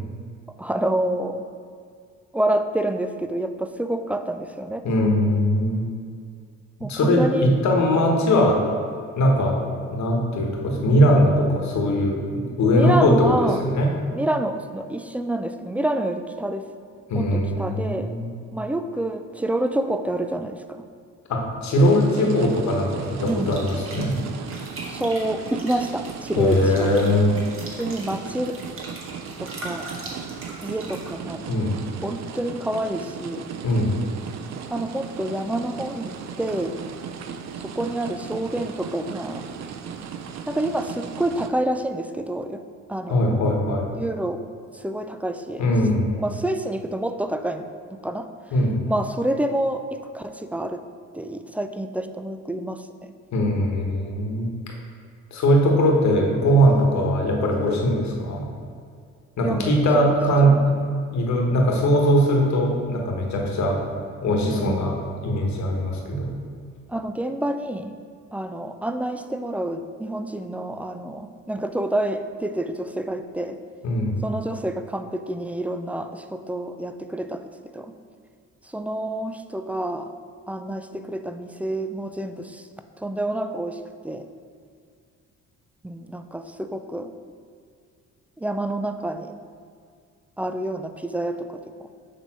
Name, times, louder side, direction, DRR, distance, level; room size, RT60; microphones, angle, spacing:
voice 1, 0.6-1.4 2.3-4.8 6.8-7.5 12.7-13.8 14.1-16.7 17.1-18.2 18.5-20.8 23.2-23.6 24.9-26.9 27.8-28.6 29.4-29.9 30.6-31.4 32.0-33.5 34.7-36.8 37.6-39.5 40.5-42.6 42.9-43.6 43.9-44.4 44.7-45.6 46.2-48.3 48.9-50.8 51.1-53.1 59.4-60.1 60.4-60.6 64.4-64.9 66.9-68.0 68.3-73.6 74.2-78.0 78.6-80.1 80.5-82.7 83.0-84.3 85.8-87.1 88.4-89.3 90.4-91.9, right 1 dB, 5° right, 8 dB, 0.3 m, -28 dB
voice 2, 4.8-5.9 6.9-8.6 9.1-9.6 9.9-13.3 13.6-13.9 17.1-18.3 21.3-24.2 26.4-27.3 31.5-31.7 33.6-33.9 43.1-43.8 45.6-46.2 48.5-48.7 53.3-54.5 55.3-58.5 59.4-60.8 61.1-63.8 64.2-65.0 65.2-66.3 73.8-74.1, equal, 65° left, 0 dB, 1.4 m, -20 dB
sound 1, 21.8-41.5, right 7 dB, 65° right, 0.5 m, -37 dB
sound 2, 23.3-31.1, right 2 dB, 45° right, 1.4 m, -41 dB
6.7 x 3.3 x 5.9 m, 2.2 s
cardioid pair, 90°, 30 cm